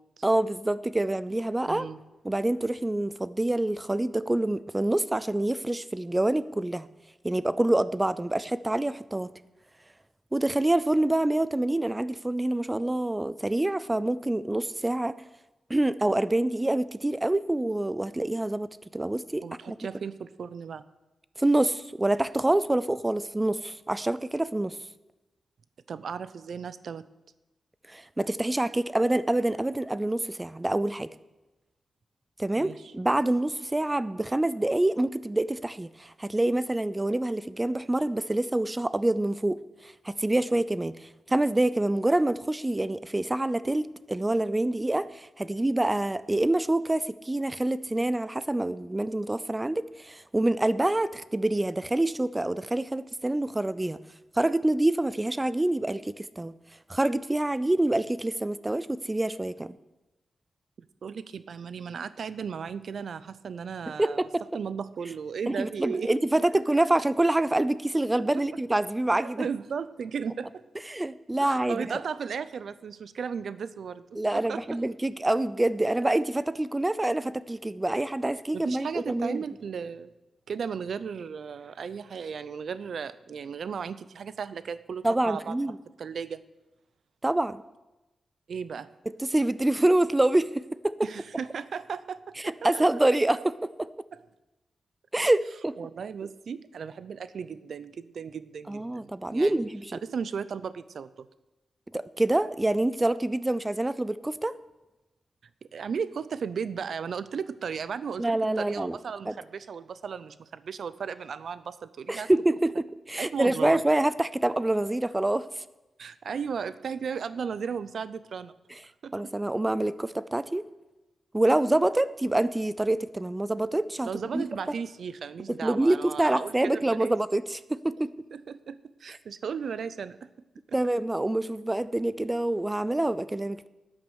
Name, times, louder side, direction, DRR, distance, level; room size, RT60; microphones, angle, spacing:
voice 1, 0.2-1.9 2.2-6.9 7.2-9.3 10.3-15.2 15.7-19.8 21.4-24.8 27.9-31.1 32.4-54.0 54.3-56.5 56.9-59.8 64.0-64.4 65.5-69.5 70.9-71.8 74.2-79.4 85.0-85.8 87.2-87.6 89.2-91.0 92.4-93.9 95.1-95.8 98.7-100.0 101.9-104.5 108.2-109.0 109.3-109.4 112.1-115.5 119.1-120.6 121.3-124.8 125.5-128.1 130.7-133.7, right 1 dB, 10° right, 16 dB, 0.4 m, -26 dB
voice 2, 1.6-2.0 19.4-20.8 25.9-27.0 32.6-32.8 61.0-64.3 64.5-66.1 68.3-68.4 69.4-70.6 71.4-74.1 74.3-74.8 78.5-80.1 80.5-85.6 86.0-86.4 88.5-88.9 91.0-92.7 94.1-94.2 95.8-99.7 99.9-101.3 105.7-112.3 113.2-113.8 116.0-118.5 119.0-119.3 124.0-127.1 128.3-130.3, right 6 dB, 65° right, 15 dB, 0.5 m, -35 dB
13.0 x 9.6 x 6.4 m, 1.1 s
wide cardioid pair, 165°, 0 cm